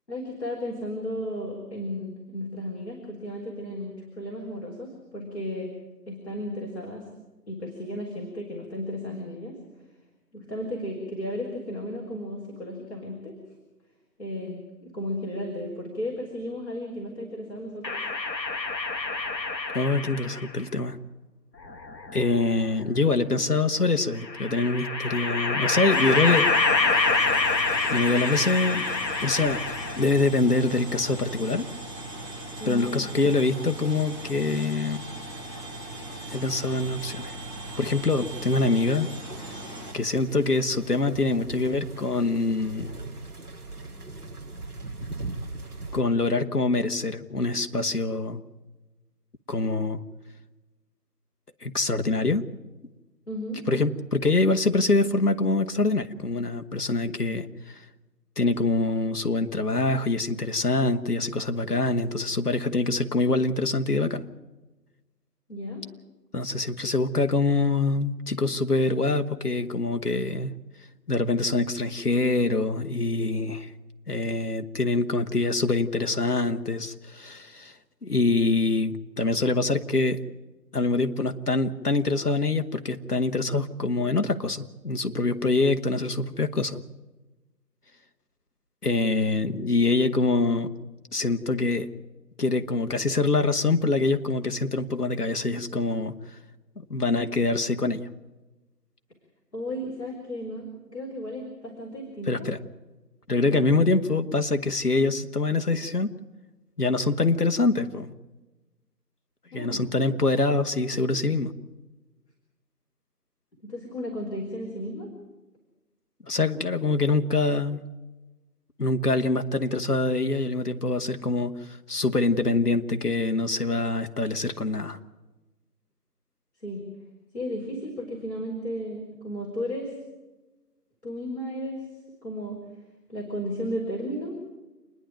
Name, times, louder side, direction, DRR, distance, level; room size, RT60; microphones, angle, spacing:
voice 1, 0.1-5.7 6.1-7.1 7.5-9.6 10.3-13.4 14.2-18.0 32.6-32.9 53.3-53.6 65.5-65.8 99.5-102.5 103.4-103.7 109.5-109.9 113.6-115.1 126.6-126.8 127.3-129.9 131.0-131.8 132.2-132.6 133.1-134.4, equal, 40° left, -3 dB, 4.4 m, -34 dB
sound 1, 17.8-20.5 21.6-22.6 24.2-30.2, left 3 dB, 80° left, 1.3 m, -26 dB
voice 2, 19.7-21.0 22.1-26.8 27.9-28.9 29.2-29.6 30.0-31.7 32.6-35.0 36.3-37.4 37.8-39.1 39.9-42.9 45.9-48.4 49.5-50.0 51.6-52.5 53.7-57.8 58.4-64.3 66.3-70.5 71.1-73.7 74.1-77.7 78.0-80.2 80.7-86.8 88.8-90.7 91.1-91.9 92.4-96.1 96.9-98.0 102.3-102.6 103.3-106.1 106.8-108.1 109.5-111.5 116.2-117.8 118.8-125.0, left 3 dB, 65° left, 7 dB, 1.5 m, -25 dB
sound 2, 25.9-39.9, right 1 dB, 25° right, 5.2 m, -39 dB
sound 3, 39.3-46.0, right 2 dB, 60° right, 2.1 m, -39 dB
28.5 x 10.5 x 9.2 m, 1.1 s
figure-of-eight pair, 170°, 50 cm